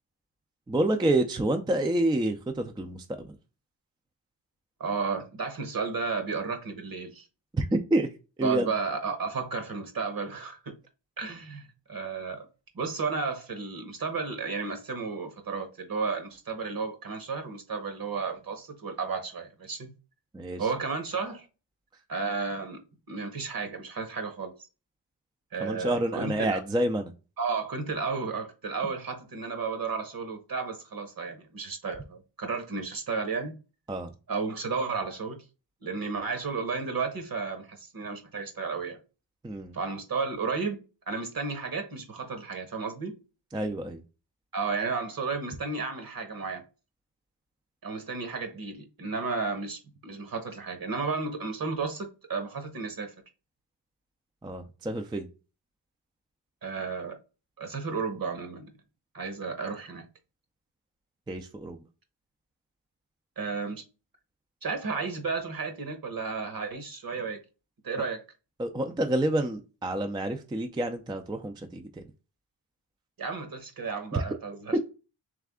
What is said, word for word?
بقول لك ايه اتش هو انت ايه خططك للمستقبل؟ اه انت عارف ان السؤال ده بيأرقني بالليل. ايه بقعد بجد؟ بقى أ- افكر في المستقبل. آه، بص، وانا في المستقبل يعني مقسمه فترات، اللي هو المستقبل اللي هو كمان شهر، والمستقبل اللي هو متوسط والابعد شويه، ماشي. ماشي. هو كمان شهر. آه، مفيش حاجه، مش حاطط حاجه خالص. كمان آه، شهر انا كنت قاعد الأ... زي ما انا. اه كنت الاول آه، كنت الاول حاطط ان انا بقى بدور على شغل وبتاع، بس خلاص يعني مش هشتغل. قررت اني مش هشتغل يعني، اه. او مش هدور على شغل، لاني معايا شغل اونلاين دلوقتي، فمحسس ان انا مش محتاج اشتغل قوي يعني. امم. فعلى المستوى القريب انا مستني حاجات، مش بخطط لحاجات، فاهم قصدي؟ ايوه ايوه. اه يعني أنا على المستوى القريب مستني اعمل حاجه معينه، او مستني حاجه تجيلي، انما مش مش مخطط لحاجه. انما بقى المت- المستوى المتوسط، آه، بخطط اني اسافر. اه، تسافر فين؟ آه، اسافر اوروبا عموما يعني. عايز اروح هناك. تعيش في اوروبا؟ آه، مش مش عارف هعيش بقى طول حياتي هناك، ولا هعيش شويه واجي. انت ايه رايك؟ هو انت غالبا على معرفتي ليك يعني انت هتروح ومش هتيجي تاني. يا عم ما تقولش كده يا عم بقى، ما تهزرش.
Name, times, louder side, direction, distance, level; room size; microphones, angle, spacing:
voice 1, 0.7-3.3 7.5-8.1 8.4-8.7 20.3-20.7 25.6-27.1 33.9-34.1 39.4-39.8 43.5-44.0 54.4-55.3 61.3-61.8 68.6-72.0 74.1-74.3, right 1 dB, 10° right, 0.4 m, -28 dB
voice 2, 4.8-7.3 8.4-10.7 11.2-12.4 12.7-19.9 20.6-21.5 22.1-24.5 25.5-26.6 27.4-33.5 34.3-35.4 35.8-39.0 39.7-43.1 44.5-46.6 47.8-53.1 56.6-57.2 57.6-58.7 59.1-60.0 63.4-63.8 64.6-67.4 67.8-68.2 73.2-74.8, right 4 dB, 50° right, 1.2 m, -33 dB
3.5 x 3.2 x 3.6 m
wide cardioid pair, 90°, 44 cm